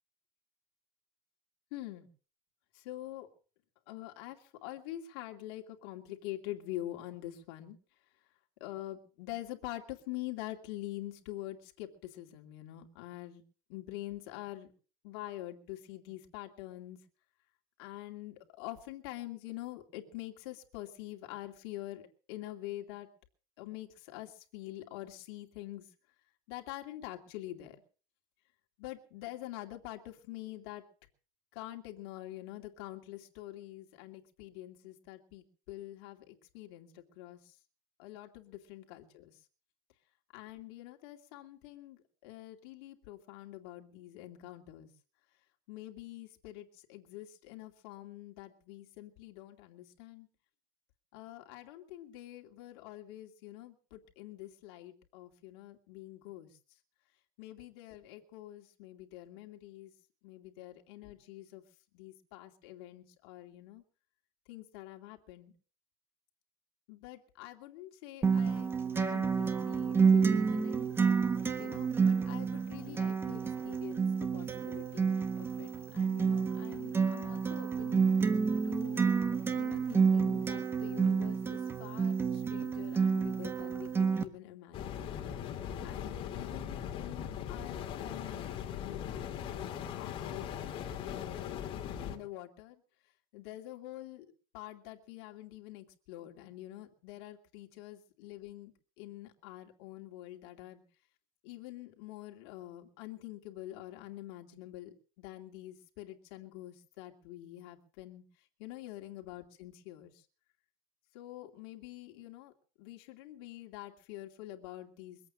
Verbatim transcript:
Hmm. So, uh, I've always had like a complicated view on this one. Uh, there's a part of me that leans towards skepticism, you know. Our brains are wired to see these patterns, and oftentimes, you know, it makes us perceive our fear in a way that uh, makes us feel or see things that aren't actually there. But there's another part of me that can't ignore, you know, the countless stories and experiences that people have experienced across a lot of different cultures. And, you know, there's something uh, really profound about these encounters. Maybe spirits exist in a form that we simply don't understand. Uh, I don't think they were always, you know, put in this light of, you know, being ghosts. Maybe they're echoes, maybe they're memories, maybe they're energies of these past events or, you know, things that have happened. But I wouldn't say I completely believe in it, you know, but I would really like to experience the possibility of it. And, you know, I'm, I'm also open to, you know, thinking that the universe is far stranger and bigger than we can even imagine. And even within our own in the water, there's a whole part that we haven't even explored. And, you know, there are creatures living in our own world that are even more uh, unthinkable or unimaginable than these spirits and ghosts that we have been, you know, hearing about since years. So maybe, you know, we shouldn't be that fearful about these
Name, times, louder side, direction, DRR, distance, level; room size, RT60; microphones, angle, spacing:
voice 1, 1.7-2.1 2.7-3.3 3.9-7.8 8.6-13.4 13.7-14.7 15.0-17.0 17.8-23.1 23.6-25.8 26.5-27.8 28.8-30.8 31.5-37.5 38.0-39.4 40.3-44.9 45.7-50.3 51.1-56.5 57.4-59.9 60.2-61.6 61.9-63.8 64.5-65.5 66.9-68.7 69.1-70.8 71.6-78.0 78.6-79.1 79.5-85.1 85.8-88.4 88.8-90.5 91.0-91.6 92.0-92.8 93.3-94.2 94.5-100.8 101.4-108.2 108.6-110.2 111.1-115.2, left 15 dB, 75° left, 2 dB, 2.7 m, -46 dB
Acoustic guitar, 68.2-84.2, right 5 dB, 20° right, 1.5 m, -29 dB
sound 1, 84.7-92.2, left 9 dB, 45° left, 2.3 m, -39 dB
23.0 x 8.6 x 6.3 m, 0.40 s
cardioid pair, 140°, 13 cm